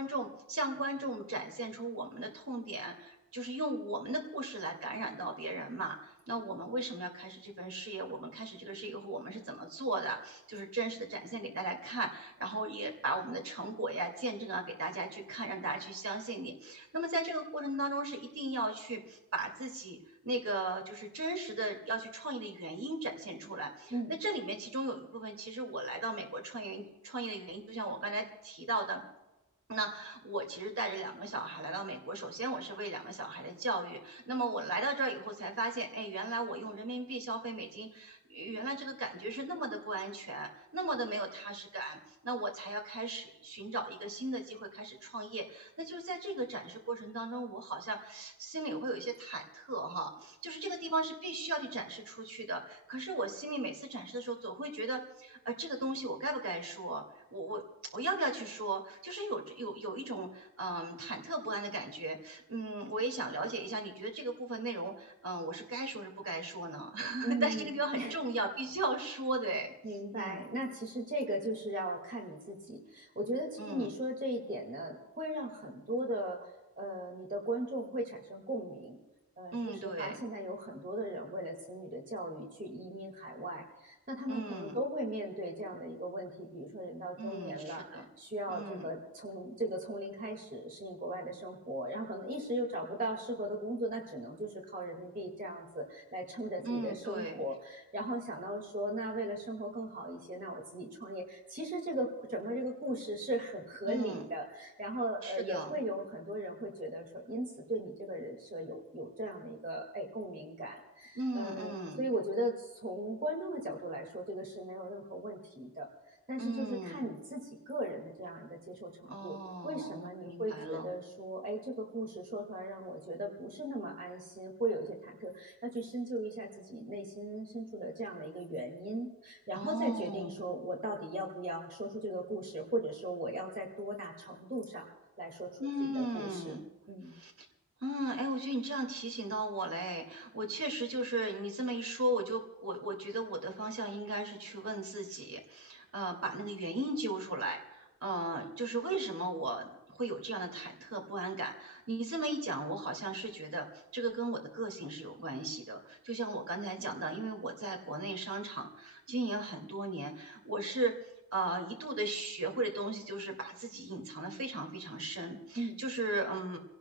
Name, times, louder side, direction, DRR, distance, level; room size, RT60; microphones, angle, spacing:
voice 1, 0.0-20.0 20.2-29.0 29.7-57.0 57.3-57.6 57.9-69.7 70.1-70.4 73.6-73.9 79.5-80.2 84.3-84.8 87.2-88.0 88.5-88.9 96.6-97.4 103.8-104.2 105.2-105.7 111.1-112.0 116.4-117.1 119.1-120.9 129.5-130.4 135.6-136.6 137.2-137.3 137.8-153.7 153.9-161.0 161.3-166.6, right 2 dB, 75° right, 2 dB, 2.4 m, -37 dB
voice 2, 67.2-68.2 69.8-76.5 76.8-79.0 79.4-87.8 88.2-115.9 116.3-117.4 117.7-119.4 119.6-134.9 135.2-135.5 135.8-136.6 136.9-137.2 165.6-165.8, right 1 dB, 35° right, 1 dB, 2.1 m, -38 dB
30.0 x 17.5 x 2.3 m, 1.0 s
head